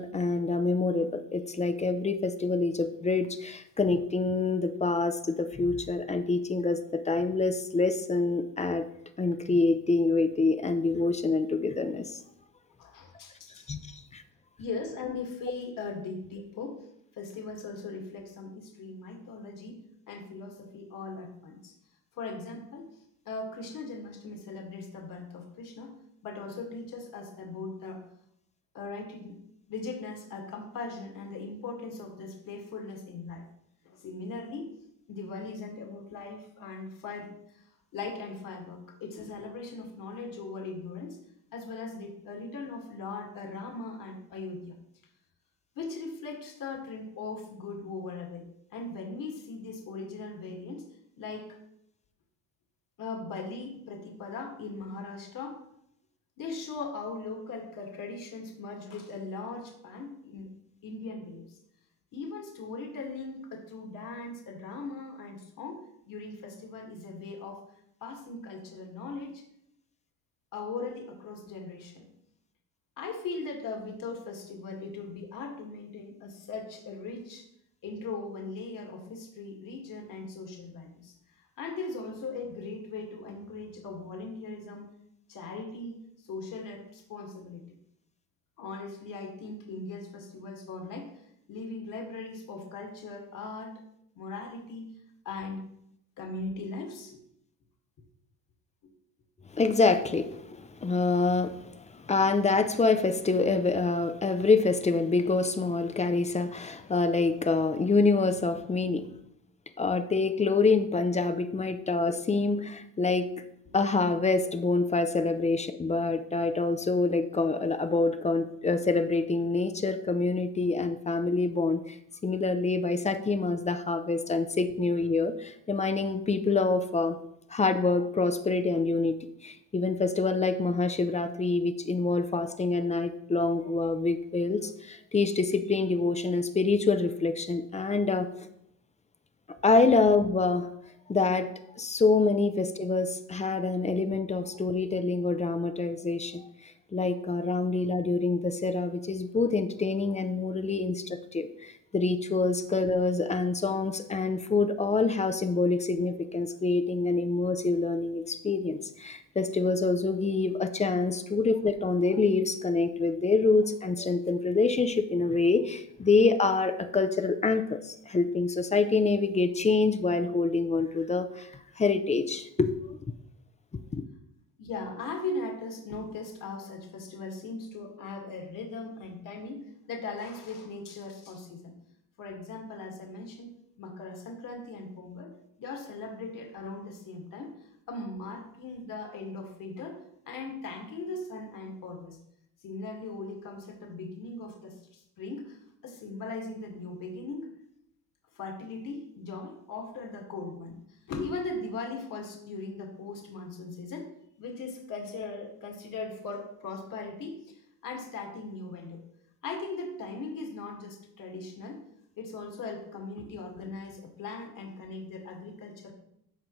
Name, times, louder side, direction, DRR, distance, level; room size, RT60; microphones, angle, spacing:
voice 1, 0.0-8.8 9.2-12.2 13.7-14.2 99.5-109.0 109.8-113.3 113.7-122.0 122.2-127.2 127.5-129.2 129.4-138.3 139.6-140.7 141.1-141.5 141.8-171.5 171.8-172.7 173.9-174.0, left 3 dB, 20° left, 10 dB, 0.5 m, -26 dB
voice 2, 12.8-13.7 14.6-16.9 17.1-19.8 20.1-21.7 22.2-23.0 23.3-25.9 26.2-28.1 28.7-29.4 29.7-33.4 33.9-34.8 35.1-37.6 37.9-41.2 41.5-44.8 45.8-50.9 51.2-51.6 53.0-55.6 56.4-60.5 60.8-61.6 62.1-67.6 68.0-69.4 70.5-72.1 73.0-77.4 77.8-84.9 85.3-87.6 88.6-91.1 91.5-93.7 94.1-94.9 95.3-95.6 96.2-97.2 113.7-113.8 139.6-139.7 174.6-181.7 182.2-185.3 185.6-187.5 187.9-190.0 190.3-192.2 192.6-197.5 198.3-200.8 201.1-204.1 204.4-209.0 209.4-211.8 212.2-215.9, left 3 dB, 55° left, 1 dB, 1.9 m, -39 dB
13.5 x 5.0 x 3.1 m, 0.75 s
cardioid pair, 125°, 38 cm